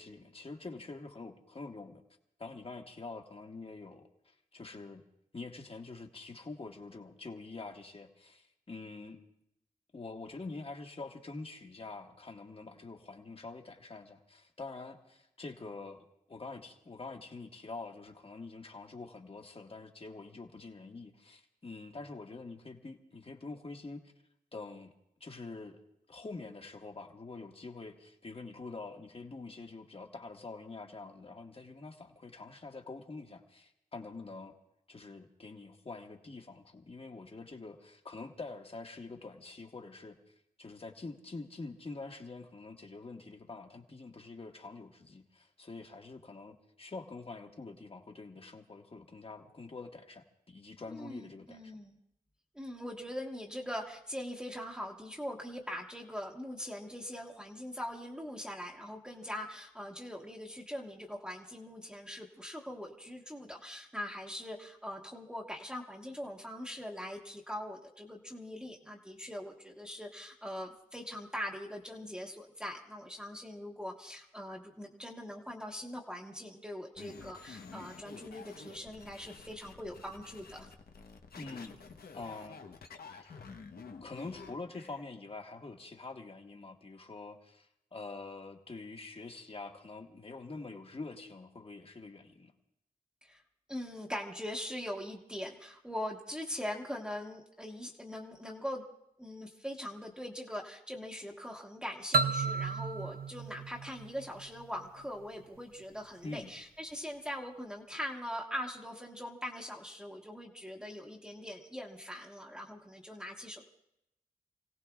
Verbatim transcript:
里面，其实这个确实是很有很有用的。然后你刚才也提到了，可能你也有，就是你也之前就是提出过，就是这种就医啊这些，嗯，我我觉得您还是需要去争取一下，看能不能把这个环境稍微改善一下。当然，这个我刚也提，我刚刚也听你提到了，就是可能你已经尝试过很多次了，但是结果依旧不尽人意。嗯，但是我觉得你可以不，你可以不用灰心，等就是后面的时候吧，如果有机会，比如说你录到，你可以录一些就比较大的噪音啊这样子的，然后你再去跟他反馈，尝试一下再沟通一下，看能不能就是给你换一个地方住，因为我觉得这个可能戴耳塞是一个短期或者是就是在近近近近段时间可能能解决问题的一个办法，它毕竟不是一个长久之计，所以还是可能需要更换一个住的地方，会对你的生活会有更加更多的改善，以及专注力的这个改善。嗯。嗯，我觉得你这个建议非常好。的确，我可以把这个目前这些环境噪音录下来，然后更加呃就有力的去证明这个环境目前是不适合我居住的。那还是呃通过改善环境这种方式来提高我的这个注意力。那的确，我觉得是呃非常大的一个症结所在。那我相信，如果呃能真的能换到新的环境，对我这个呃专注力的提升，应该是非常会有帮助的。嗯，啊，可能除了这方面以外，还会有其他的原因吗？比如说，呃，对于学习啊，可能没有那么有热情，会不会也是一个原因呢？嗯，感觉是有一点。我之前可能呃一能能够嗯非常的对这个这门学科很感兴趣，然后我就哪怕看一个小时的网课，我也不会觉得很累。嗯但是现在我可能看了二十多分钟、半个小时，我就会觉得有一点点厌烦了，然后可能就拿起手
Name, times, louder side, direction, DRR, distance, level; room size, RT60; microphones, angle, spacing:
voice 1, 0.0-2.0 2.4-5.0 5.3-9.2 9.9-24.0 24.5-24.9 25.2-25.8 26.1-34.5 34.9-51.8 81.4-81.8 82.1-82.6 83.1-83.4 84.0-92.5 106.2-106.5, left 3 dB, 40° left, 4 dB, 1.3 m, -46 dB
voice 2, 50.9-52.0 52.5-80.7 93.3-93.4 93.7-98.8 99.2-113.6, equal, 5° right, -2 dB, 1.2 m, -42 dB
sound 1, 77.0-85.0, left 5 dB, 85° left, 1.0 m, -50 dB
sound 2, 102.1-104.8, right 4 dB, 75° right, 0.6 m, -33 dB
29.5 x 17.0 x 2.4 m, 0.81 s
wide cardioid pair, 120°, 15 cm